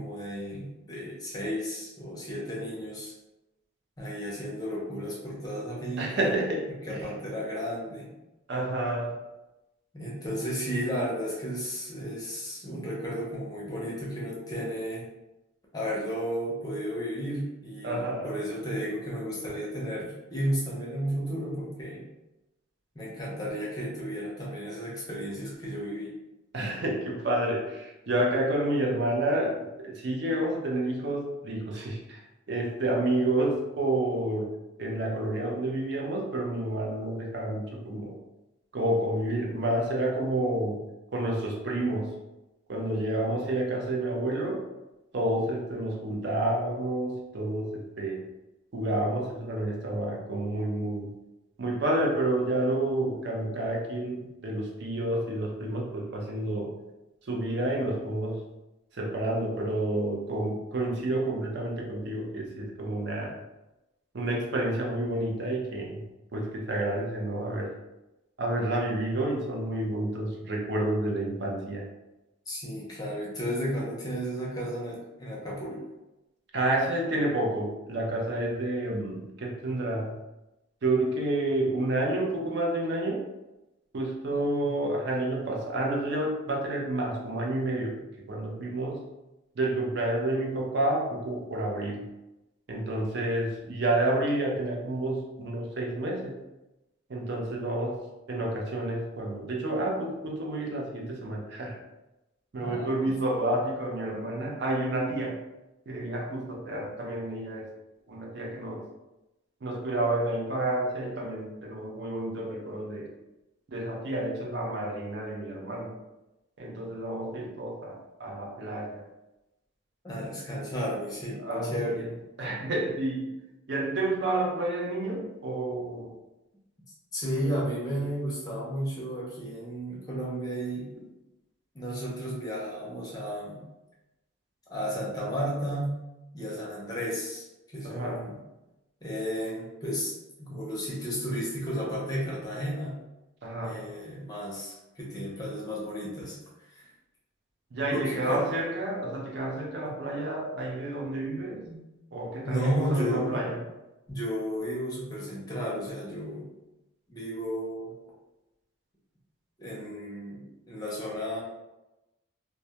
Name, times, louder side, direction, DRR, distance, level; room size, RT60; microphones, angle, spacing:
voice 1, 0.0-3.1 4.0-6.3 6.8-8.1 9.9-15.1 15.7-22.0 23.0-26.1 72.5-75.8 84.6-84.7 102.6-103.1 120.0-122.0 127.1-130.9 131.7-133.6 134.7-136.0 136.3-137.5 137.7-138.4 139.0-140.1 140.4-143.0 143.6-146.4 146.7-146.9 147.9-148.4 149.8-150.0 151.6-151.9 152.4-153.4 154.1-156.5 157.1-157.9 159.6-161.4, equal, 20° left, -4 dB, 0.5 m, -33 dB
voice 2, 6.0-7.0 8.5-9.2 17.8-18.3 26.5-32.2 32.5-34.5 34.8-38.1 38.7-40.8 41.1-42.1 42.7-44.7 45.1-48.2 48.7-51.1 51.6-56.7 57.3-58.4 58.9-63.3 64.1-66.0 66.3-67.7 68.4-71.9 76.5-80.2 80.8-83.2 83.9-89.0 89.6-92.0 92.7-96.4 97.1-98.0 98.3-101.8 102.5-105.3 105.9-107.7 108.1-108.8 109.6-113.1 113.7-116.0 116.6-119.0 121.4-122.1 122.4-123.3 123.7-126.1 131.0-131.1 137.8-138.3 143.4-143.9 147.7-151.6 152.1-153.6, right 1 dB, 50° right, -1 dB, 0.5 m, -29 dB
2.2 x 2.1 x 2.8 m, 0.99 s
head